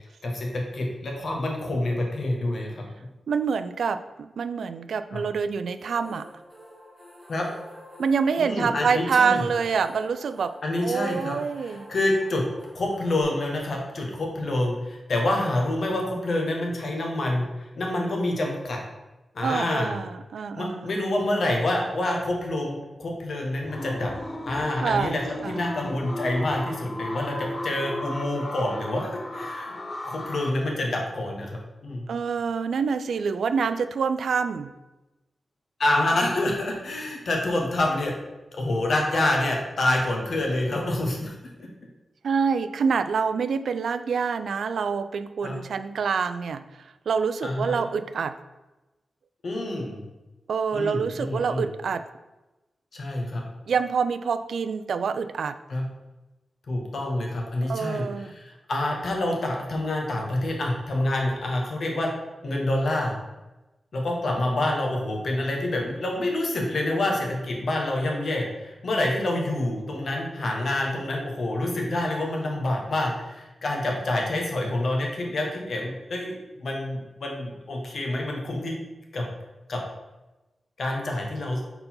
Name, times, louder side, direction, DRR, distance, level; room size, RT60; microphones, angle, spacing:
voice 1, 0.2-2.8 5.1-5.2 7.3-7.5 8.4-9.4 10.6-12.4 12.7-18.8 19.3-19.9 20.5-24.1 24.5-29.7 30.0-32.0 35.8-38.1 38.5-41.7 45.4-45.6 47.4-47.8 49.4-50.0 50.7-51.7 52.9-53.4 55.7-55.8 56.7-62.1 62.4-63.1 63.9-78.7 79.1-79.3 79.7-79.8 80.8-81.6, left 1 dB, 55° left, 0 dB, 1.2 m, -27 dB
voice 2, 3.3-6.3 8.0-10.5 10.8-11.9 19.4-20.9 24.8-25.2 25.4-25.6 32.1-34.7 42.2-46.6 47.1-48.4 50.5-52.0 53.7-55.6 57.7-58.3, right 5 dB, 85° right, 12 dB, 0.3 m, -26 dB
sound 1, 5.8-13.2, equal, 5° right, 1.4 m, -48 dB
sound 2, 23.6-30.5, left 1 dB, 25° left, 0.5 m, -35 dB
4.5 x 3.9 x 5.6 m, 1.1 s
wide cardioid pair, 160°, 0 cm